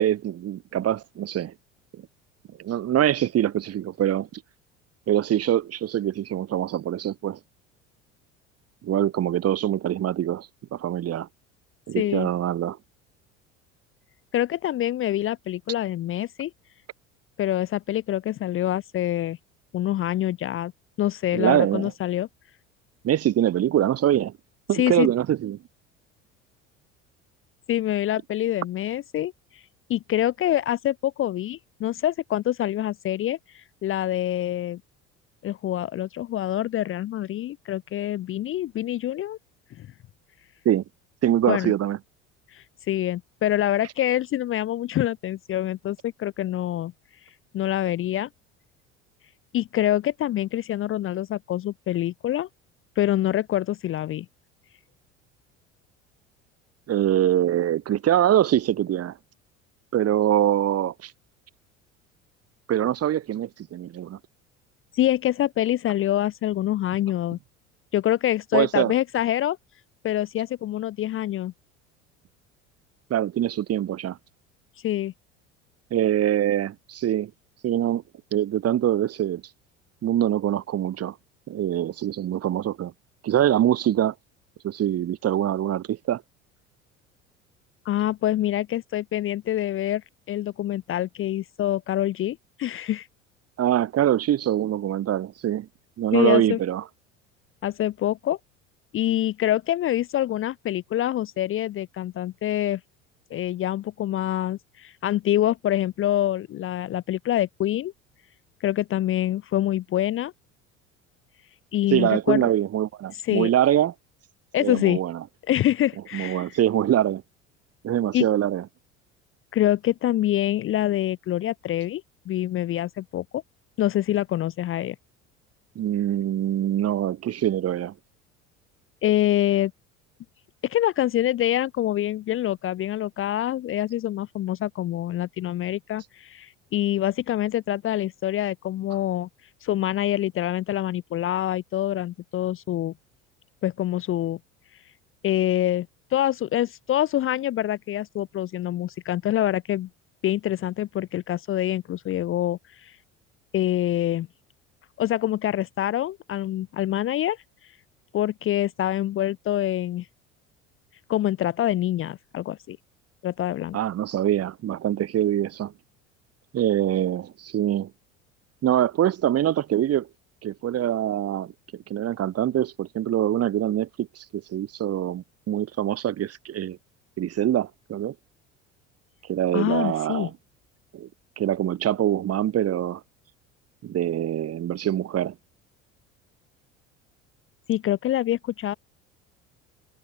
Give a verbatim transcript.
eh, capaz, no sé, no, no es estilo específico, pero, pero sí, yo, yo sé que se hizo muy famosa por eso después. Igual como que todos son muy carismáticos, la familia de Sí, Cristiano Ronaldo. creo que también me vi la película de Messi, pero esa peli creo que salió hace unos años ya, no sé, la La verdad cuándo de salió. Messi tiene película, no sabía. Sí, Creo sí, que no sé si. sí, me vi la peli de Messi y creo que hace poco vi, no sé hace cuánto salió esa serie, la de el jugador, el otro jugador de Real Madrid, creo que Vini, Vini Junior. Sí, sí, muy Bueno, conocido también. sí, pero la verdad que él sí no me llama mucho la atención, entonces creo que no, no la vería. Y creo que también Cristiano Ronaldo sacó su película, pero no recuerdo si la vi. Eh, Cristiano Ronaldo sí sé que tiene, pero, pero no sabía que Messi tenía uno. Sí, es que esa peli salió hace algunos años. Yo creo que estoy, Puede tal ser, vez exagero, pero sí hace como unos diez años. claro, tiene su tiempo ya. Sí, Eh, sí, sí, no, de, de tanto de ese mundo no conozco mucho. Eh, sí que son muy famosos, pero quizás de la música, no sé si viste alguna, algún artista. ah, pues mira que estoy pendiente de ver el documental que hizo Karol G. Ah, Karol G hizo un documental, sí. No, no Sí, lo vi, hace, pero hace poco. Y creo que me he visto algunas películas o series de cantantes eh, ya un poco más antiguos. Por ejemplo, la, la película de Queen, creo que también fue muy buena. Y sí, no la de Queen la recuerdo, vi, es muy buena. Muy sí, larga, eso pero muy sí. buena. Es muy buena, sí, es muy larga. Es Y demasiado larga. creo que también la de Gloria Trevi, vi, me vi hace poco. No sé si la conoces a ella. Mm, no, ¿qué género era? Eh, es que las canciones de ella eran como bien, bien locas, bien alocadas. Ella se hizo más famosa como en Latinoamérica y básicamente trata de la historia de cómo su manager literalmente la manipulaba y todo durante todo su, pues como su, eh, toda su, es, todos sus años, ¿verdad? Que ella estuvo produciendo música. Entonces la verdad que es bien interesante porque el caso de ella incluso llegó, eh, o sea, como que arrestaron al, al manager porque estaba envuelto en, como en trata de niñas, algo así, trata de blancas. Ah, no sabía, bastante heavy eso. Eh, sí. No, después también otras que vi que, que fuera, que, que no eran cantantes, por ejemplo, una que era en Netflix que se hizo muy famosa, que es eh, Griselda, creo que, que era de Ah, la, sí. que era como el Chapo Guzmán, pero de en versión mujer. Sí, creo que la había escuchado.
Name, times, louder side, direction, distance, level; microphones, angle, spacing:
voice 1, 0.0-1.5 2.6-4.4 5.1-7.4 8.8-11.3 11.9-12.8 21.3-21.9 23.0-24.3 24.7-25.6 40.6-40.8 41.2-42.0 56.9-59.2 59.9-61.1 62.7-64.2 68.5-68.9 73.1-74.2 75.9-77.3 77.6-78.0 78.3-79.4 80.0-81.1 81.5-82.9 83.2-84.1 84.6-86.2 93.6-95.7 96.0-96.8 111.9-113.9 114.6-115.2 116.1-117.2 117.8-118.6 125.7-127.9 163.7-165.7 166.5-167.9 168.6-170.1 170.4-176.8 177.2-178.1 179.3-180.3 180.9-181.1 181.4-183.0 183.8-185.3, right 11 dB, 40° right, 1.7 m, -24 dB
voice 2, 12.0-12.3 14.3-16.5 17.4-19.4 19.7-20.7 21.0-22.3 24.7-25.1 27.7-29.3 29.9-34.8 35.4-39.4 39.8-39.9 41.5-41.7 42.5-46.9 47.5-48.3 49.5-52.5 53.0-54.3 64.9-67.4 67.9-69.6 70.0-71.5 74.8-75.1 87.9-93.1 96.1-96.6 97.6-98.4 98.9-102.8 103.3-107.9 108.6-110.3 111.7-112.4 113.2-113.5 114.5-115.0 115.5-116.6 118.1-118.2 119.5-123.4 123.8-125.0 129.0-129.7 130.6-139.3 139.6-142.9 143.6-144.4 145.2-149.9 150.2-152.9 153.5-154.3 155.0-157.4 158.1-160.1 161.1-162.8 163.2-163.8 179.5-180.3 187.7-188.7, left 13 dB, 35° left, 0.6 m, -25 dB
hypercardioid pair, 70°, 38 cm